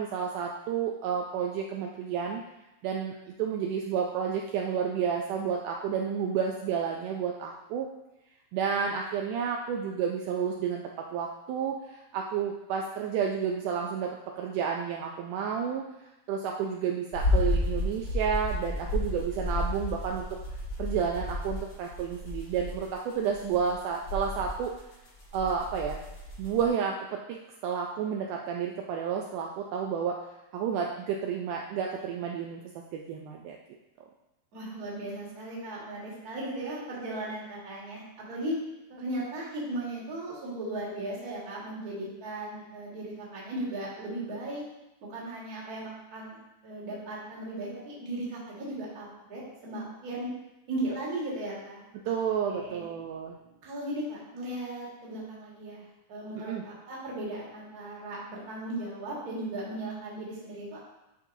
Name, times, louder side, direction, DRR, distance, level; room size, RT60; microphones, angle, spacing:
voice 1, 0.0-2.4 2.8-7.9 8.5-15.8 16.3-20.3 20.8-24.7 25.3-26.0 26.4-30.2 30.5-32.6 32.9-33.6 52.1-53.4 56.4-56.6, right 7 dB, 80° right, 0 dB, 1.9 m, -31 dB
sound 1, 17.1-26.7, left 2 dB, 45° left, 1.6 m, -32 dB
voice 2, 34.5-38.0 38.3-38.6 38.9-44.6 45.1-50.3 50.7-51.8 52.4-52.8 53.6-60.8, right 1 dB, 40° right, -5 dB, 1.5 m, -37 dB
11.0 x 4.0 x 2.6 m, 0.94 s
omnidirectional pair, 3.9 m